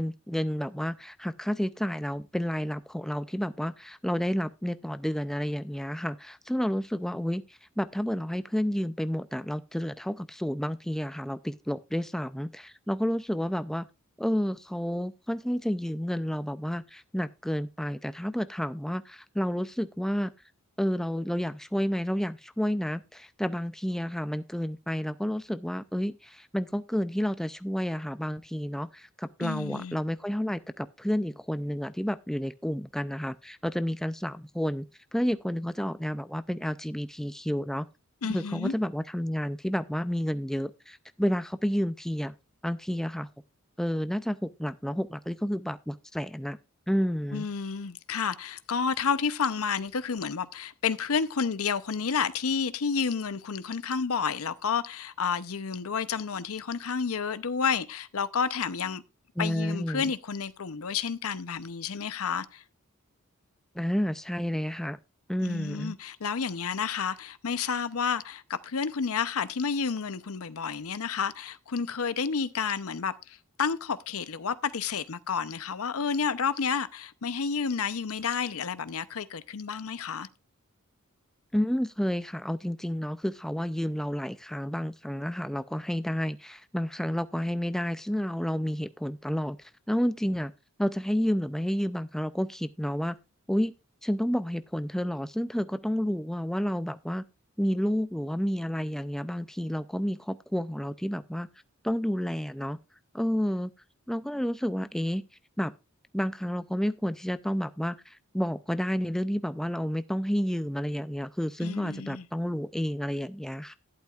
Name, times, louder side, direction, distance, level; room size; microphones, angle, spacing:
voice 1, 0.0-7.4 7.8-13.9 14.2-20.3 20.8-34.9 35.1-37.9 38.3-42.3 42.6-43.3 43.8-46.6 46.9-47.5 59.4-60.1 63.8-65.0 65.3-65.9 81.5-90.5 90.8-93.2 93.5-93.7 94.0-97.2 97.6-101.5 101.8-102.8 103.1-103.7 104.1-105.2 105.6-105.7 106.1-113.7, equal, ahead, 0.4 m, -30 dB
voice 2, 29.4-30.0 38.2-38.7 47.3-59.0 59.4-62.6 65.4-80.3 111.6-112.3, left 6 dB, 70° left, 0.7 m, -30 dB
11.5 x 11.5 x 2.4 m
head